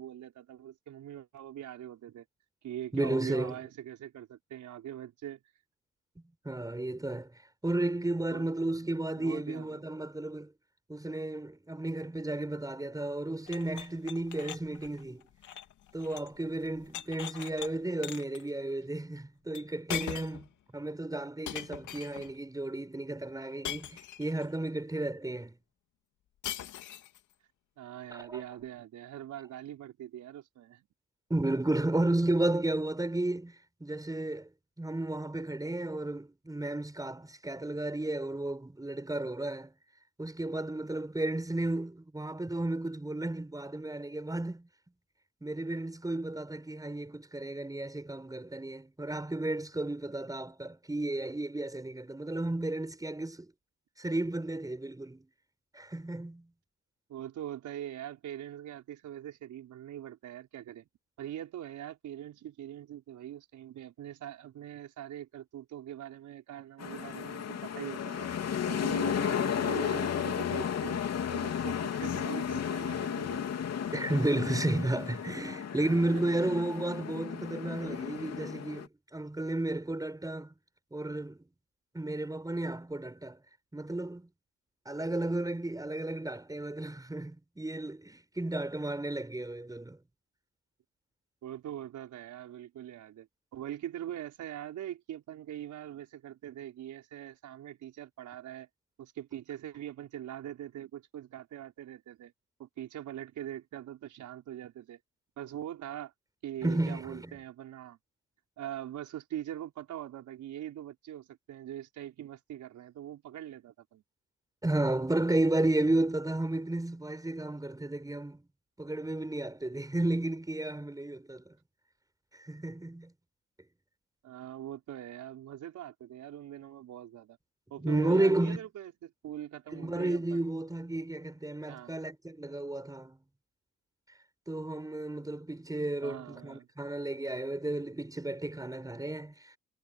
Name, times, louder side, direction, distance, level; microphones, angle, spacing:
voice 1, 0.0-2.2 2.6-5.4 8.3-8.5 9.2-9.8 27.8-30.9 57.1-60.9 61.2-68.3 68.7-71.0 71.3-73.7 76.1-76.2 91.4-98.7 99.0-102.3 102.6-105.0 105.4-106.1 106.4-108.0 108.6-114.0 124.2-127.4 127.7-130.4 131.7-131.9 136.0-136.7, right 11 dB, 75° right, 5.7 m, -42 dB
voice 2, 2.9-3.7 6.5-7.3 7.6-10.5 10.9-15.3 15.9-20.5 20.7-25.5 28.1-28.4 31.3-33.6 33.8-34.5 34.8-39.7 40.2-44.7 45.4-53.5 54.0-55.3 55.7-56.5 73.9-80.5 80.9-81.4 81.9-83.4 83.7-84.3 84.9-90.0 106.6-107.4 114.6-118.4 118.8-121.4 122.4-123.1 127.8-128.6 129.7-133.2 134.5-139.6, right 2 dB, 10° right, 6.8 m, -33 dB
sound 1, 13.5-16.4 16.6-17.7 18.0-18.4 19.5-19.6 19.9-20.5 21.5-22.3 23.6-24.5 26.4-27.2, left 11 dB, 75° left, 2.7 m, -41 dB
sound 2, 66.8-78.9, left 8 dB, 55° left, 3.1 m, -33 dB
cardioid pair, 90°, 30 cm